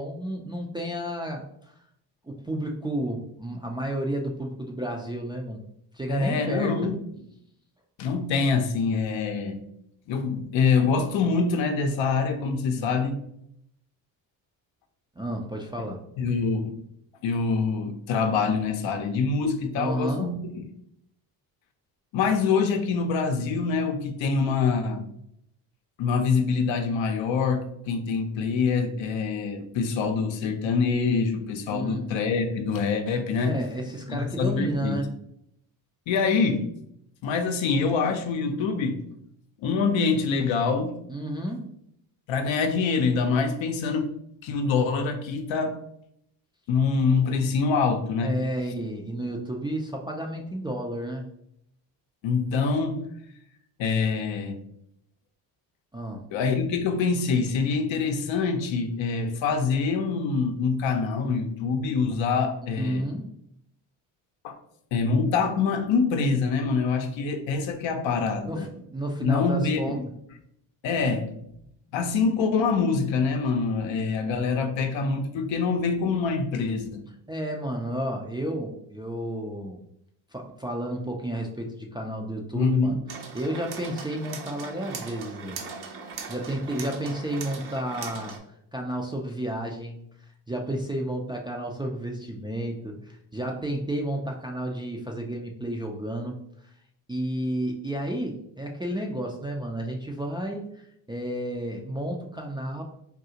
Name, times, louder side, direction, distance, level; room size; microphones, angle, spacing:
voice 1, 0.0-1.4 2.2-5.6 5.9-6.9 12.8-12.9 15.2-16.0 19.8-20.3 31.7-32.1 33.4-35.1 41.1-41.7 48.2-51.3 55.9-56.3 62.8-63.3 68.4-70.0 77.3-79.8 80.3-83.0 83.3-85.6 85.9-88.3 88.7-90.0 90.5-96.4 97.1-100.6 101.1-102.8, right 1 dB, 10° right, 0.4 m, -31 dB
voice 2, 6.1-7.0 8.0-9.6 10.1-13.2 16.2-16.7 17.2-20.5 22.1-25.1 26.0-33.5 34.1-35.0 36.1-36.7 37.2-39.0 39.6-41.0 42.3-44.1 44.4-45.8 46.7-48.4 52.2-53.1 53.8-54.6 56.3-63.0 64.4-64.6 64.9-68.7 69.2-70.1 70.8-71.4 71.9-77.0 82.5-83.0, left 5 dB, 65° left, 0.6 m, -25 dB
sound 1, 83.1-88.4, right 5 dB, 50° right, 0.7 m, -39 dB
3.6 x 2.3 x 2.8 m
supercardioid pair, 60°, 50 cm